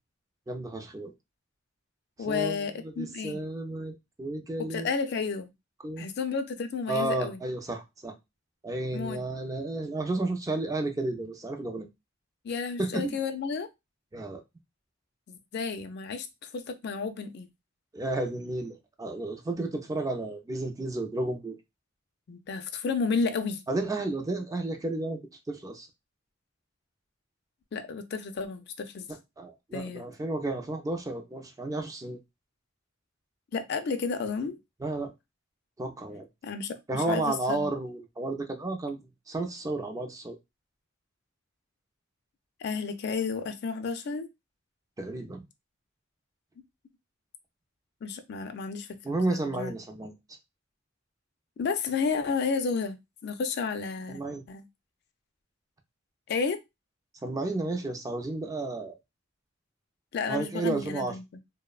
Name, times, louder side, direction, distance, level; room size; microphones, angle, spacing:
voice 1, 0.5-1.1 2.2-4.9 5.8-6.1 6.9-8.1 8.6-11.9 12.8-13.2 14.1-14.4 17.9-21.5 23.7-25.2 25.5-25.9 29.1-32.2 34.8-35.1 35.8-36.3 36.9-39.0 39.3-40.4 45.0-45.4 49.0-50.1 54.1-54.4 57.2-59.0 60.3-61.2, right 2 dB, 15° right, 0.3 m, -32 dB
voice 2, 2.2-3.4 4.6-5.5 6.0-7.4 8.9-9.2 12.4-13.7 15.3-16.3 16.5-17.5 22.3-23.6 27.7-29.1 29.7-30.0 33.5-34.6 36.4-37.7 42.6-44.3 48.0-48.9 49.3-49.7 51.6-53.0 53.2-54.2 54.5-54.6 56.3-56.6 60.1-61.2, left 5 dB, 55° left, 0.4 m, -31 dB
2.8 x 2.0 x 2.3 m
head